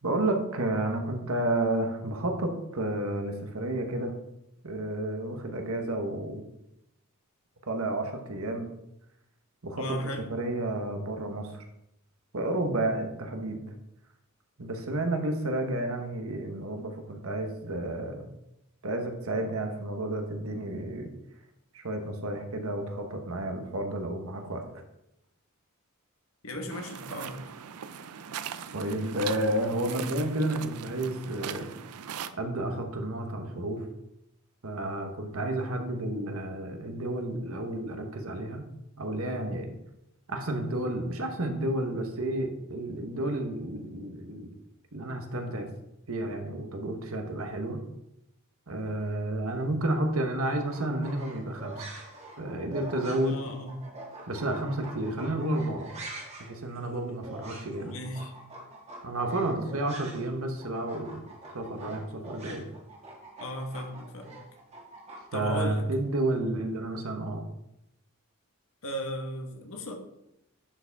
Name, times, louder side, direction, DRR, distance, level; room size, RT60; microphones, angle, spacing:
voice 1, 0.0-4.1 4.6-6.5 7.7-8.7 9.6-10.0 10.3-11.6 12.3-13.6 14.6-18.3 18.8-21.1 21.7-24.6 28.7-31.7 32.4-33.8 34.6-38.6 39.0-39.7 40.3-44.6 44.9-45.7 46.1-47.8 48.7-51.8 52.4-53.4 54.3-55.9 56.4-58.0 59.0-61.3 61.5-62.6 65.3-67.4, right 1 dB, 70° right, 4 dB, 1.2 m, -31 dB
voice 2, 9.7-10.3 26.4-27.4 53.2-53.8 57.8-58.3 63.4-64.4 65.3-65.8 68.8-69.9, equal, 65° left, 3 dB, 1.4 m, -36 dB
sound 1, 26.7-32.3, right 8 dB, 85° right, 0.5 m, -40 dB
sound 2, 50.6-60.3 60.6-65.6, right 2 dB, 30° right, 1.7 m, -45 dB
10.5 x 5.0 x 3.5 m, 0.84 s
head